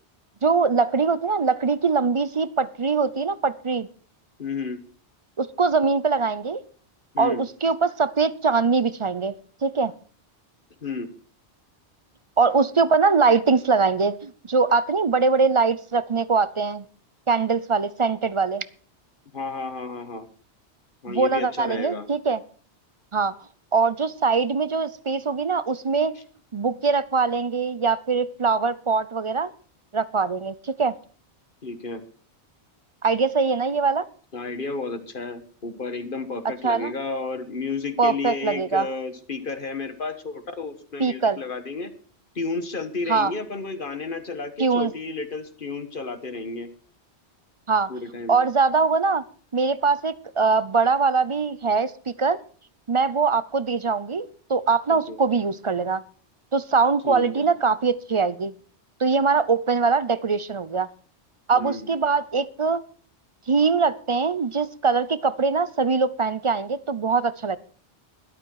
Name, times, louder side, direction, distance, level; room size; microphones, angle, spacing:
voice 1, 0.4-3.9 5.4-6.6 7.2-9.3 9.6-9.9 12.4-16.8 17.3-18.6 21.1-22.4 23.1-23.3 23.7-26.1 26.5-29.5 29.9-30.9 33.0-34.0 36.6-36.9 38.0-38.9 41.0-41.4 43.1-43.3 44.6-44.9 47.7-47.9 48.3-49.2 49.5-52.4 52.9-56.0 56.5-58.5 59.0-60.9 61.5-62.8 63.5-67.6, right 4 dB, 35° right, 0.5 m, -22 dB
voice 2, 4.4-4.8 7.1-7.4 10.8-11.1 19.3-20.3 21.0-22.1 31.6-32.0 34.3-41.9 42.3-46.7 47.9-48.4 54.9-55.2 57.0-57.5 61.5-61.9, left 3 dB, 50° left, 1.6 m, -32 dB
13.0 x 12.0 x 4.7 m
omnidirectional pair, 1.2 m